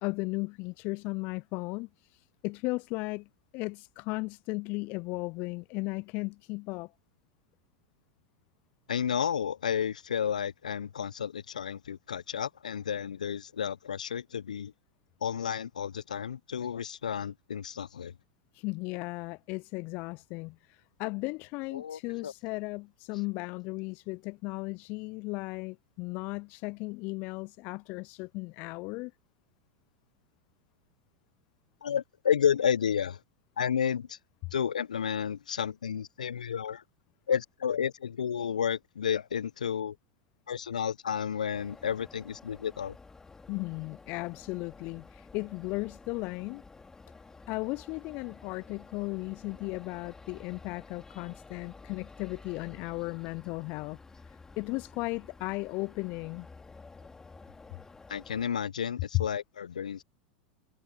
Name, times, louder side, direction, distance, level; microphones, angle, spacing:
voice 1, 0.0-3.3 3.5-6.9 18.5-29.1 43.5-46.6 47.5-54.0 54.3-56.5, left 25 dB, 45° left, 0.4 m, -36 dB
voice 2, 8.9-14.7 15.2-18.1 21.7-22.3 31.8-33.2 33.6-34.2 34.5-36.8 37.3-40.0 40.5-43.0 58.1-60.0, left 8 dB, 80° left, 1.0 m, -31 dB
sound 1, 41.5-58.5, left 4 dB, 15° left, 2.7 m, -52 dB
figure-of-eight pair, 90°, 4 cm